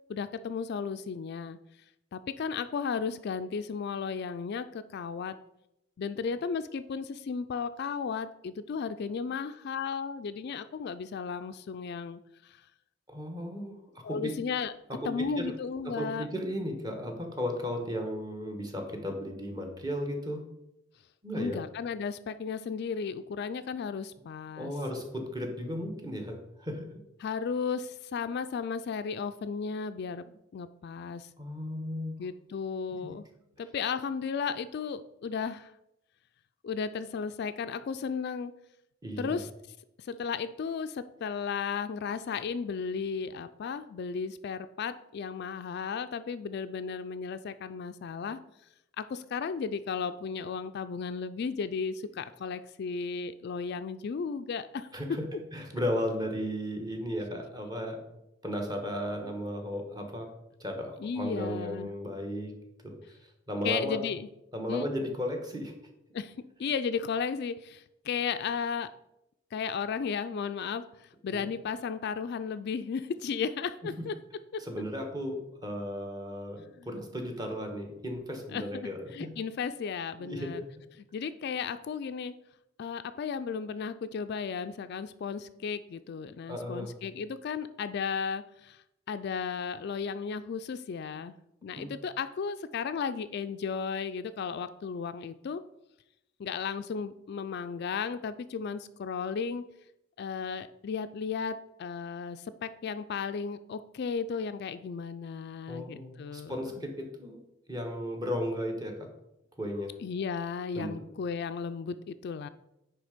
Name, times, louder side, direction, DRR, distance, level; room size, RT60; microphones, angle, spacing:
voice 1, 0.1-1.6 2.1-5.4 6.0-12.5 14.0-14.7 15.1-16.3 21.3-24.7 27.2-31.3 32.2-33.2 33.6-35.7 36.6-38.5 39.2-39.5 40.0-48.4 49.0-55.2 61.0-61.9 63.6-64.3 64.7-64.9 66.1-66.3 66.6-68.9 69.5-74.1 76.8-76.9 78.5-78.6 79.1-80.6 81.0-82.4 82.8-88.8 89.1-91.3 91.6-95.6 96.4-99.6 100.2-106.6 110.0-112.5, left 6 dB, 55° left, 11 dB, 0.3 m, -34 dB
voice 2, 13.1-13.8 14.1-14.3 14.9-15.5 15.8-20.5 21.2-21.6 24.5-26.9 31.4-32.1 33.0-33.1 39.0-39.4 54.9-58.0 58.4-60.3 60.6-62.6 62.8-63.2 63.5-64.0 64.5-65.9 71.3-71.4 74.6-79.3 80.2-80.6 86.5-86.9 91.7-91.9 105.7-107.4 107.7-109.1 109.6-109.9 110.7-111.1, equal, 20° right, 3 dB, 1.2 m, -35 dB
9.5 x 3.4 x 5.0 m, 0.85 s
head